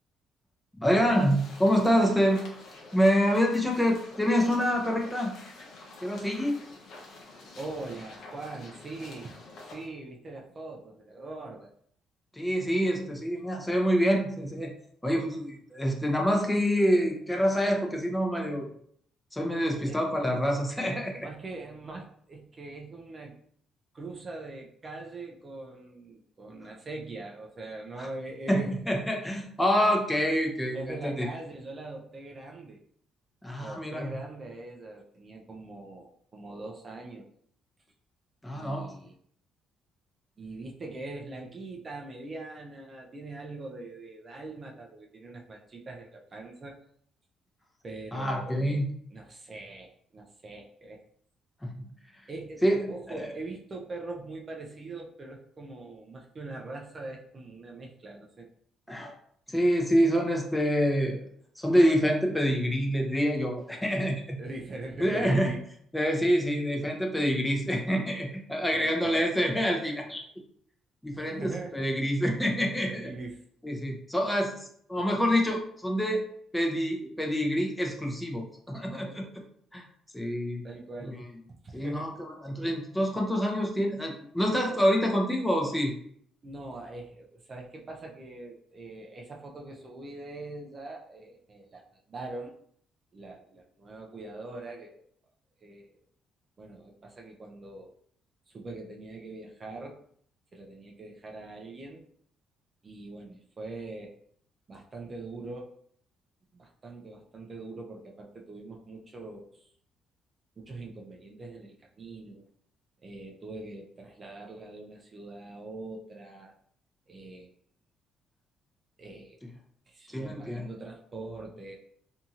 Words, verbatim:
Adrián, ¿cómo estás? Este, me habías dicho que tienes una perrita. ¿Qué Fiji? Hola, Juan, sí, sí, viste las fotos de la gorda. Sí, sí, este, sí, mira, se ve muy bien. Sí, sí. Oye, pues, este, nada más que, ¿qué raza es? Porque si no, medio, soy medio despistado Es para las razas. más que, más es que es una cruza de calle con, con acequia, o sea, no es, es- Ok, ok, es ya de la entendí. calle, yo la adopté grande, la Ah, adopté mira. grande a ella, tenía como, como dos años Ah, no. y, y viste que es blanquita, mediana, tiene algo de, de dálmata porque tiene unas manchitas en la panza, Ah, ok. pero no sé, no sé. Es- eh, Sí, eh, ojo, he eh, visto perros muy parecidos, pero es como más que una raza, es como una mezcla, no sé. sí, sí, son este, son de diferente pedigrí, les diría yo. De diferente pedigrí. Eh, sí, sí, de diferente pedigrí, Ok. agregándole ese al final. Diferentes pedigrís. Pedigrís. Sí, sí. Son, es- o mejor dicho, son de pedi- pedigrí exclusivos. Sí. Tal cual. Mm, sí, no, qué bueno. Entonces, entonces, ¿cuántos años tiene? Ah, ¿no estás ahorita contigo o sí? No, es- ¿sabes qué pasa? Que eh, esa foto que subí de ella eh, me la mandaron la, la nueva cuidadora, que eh, bueno, pasa que cuando supe que tenía que viajar, se la tenía que dejar a alguien y bueno, fue bastante duro, bastante, bastante duro porque aparte tuvimos muchos, muchos inconvenientes en el camino. Eh, tuve que trasladarla de una ciudad a otra, eh, eh, Sí, qué sé sí, me yo, entiendo. pagando transporte.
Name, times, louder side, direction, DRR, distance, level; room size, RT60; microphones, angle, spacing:
voice 1, 0.8-2.4 2.9-5.4 6.0-6.6 12.3-14.7 15.0-18.7 19.3-21.3 28.0-28.1 28.5-31.3 33.4-34.1 38.4-38.9 48.1-48.9 51.6-51.9 52.6-52.9 53.2-53.3 58.9-59.1 59.5-61.2 61.6-64.4 65.0-65.5 65.9-70.2 71.0-73.1 73.6-79.3 79.7-79.9 80.1-80.7 81.1-81.2 81.7-82.1 82.4-85.9 120.1-120.7, equal, 10° left, 1 dB, 0.6 m, -26 dB
sound 1, 1.1-9.9, left 2 dB, 70° left, 0.8 m, -48 dB
voice 2, 7.6-9.4 9.7-11.7 19.8-20.0 21.2-23.4 23.9-28.8 30.7-32.8 33.6-37.3 38.5-39.1 40.4-46.8 47.8-48.7 49.1-51.0 52.3-52.6 52.9-58.5 64.4-65.7 68.7-69.3 71.1-71.9 72.9-73.4 80.6-81.2 81.6-82.2 86.4-91.8 92.1-92.5 93.1-95.0 95.6-95.9 96.6-97.9 98.5-100.0 100.5-102.0 102.8-104.1 104.7-105.7 106.5-109.7 110.6-112.4 113.0-116.5 117.1-117.5 119.0-119.4 119.9-121.8, right 2 dB, 35° right, 1 dB, 0.5 m, -42 dB
2.8 x 2.7 x 2.4 m, 0.63 s
cardioid pair, 90°, 0 cm